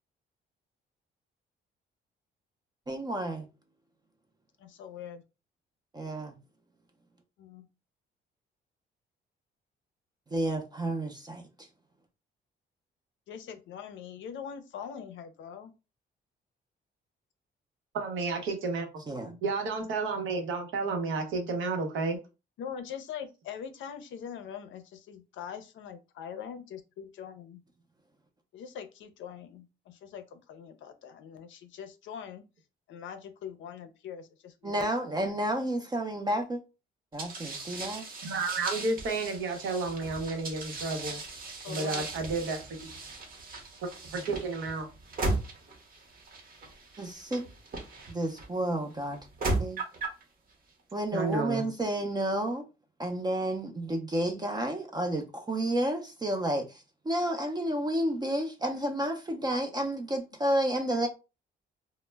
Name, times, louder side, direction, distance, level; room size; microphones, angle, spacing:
voice 1, 2.9-3.5 5.9-6.4 10.3-11.7 19.1-19.3 34.6-36.6 37.1-38.0 47.0-47.5 48.1-49.2 49.6-49.8 50.9-52.6 53.0-61.1, right 1 dB, 20° right, 0.4 m, -31 dB
voice 2, 4.6-5.2 7.4-7.7 13.3-15.7 22.6-27.6 28.5-32.4 32.9-34.9 41.6-42.0, left 7 dB, 75° left, 0.5 m, -42 dB
voice 3, 17.9-18.9 19.3-22.2 38.2-41.2 41.7-42.9 44.1-44.9 51.1-51.6, right 3 dB, 80° right, 0.8 m, -31 dB
sound 1, 37.2-48.5 49.1-50.2, right 2 dB, 45° right, 0.8 m, -37 dB
2.1 x 2.0 x 3.2 m
cardioid pair, 90°, 20 cm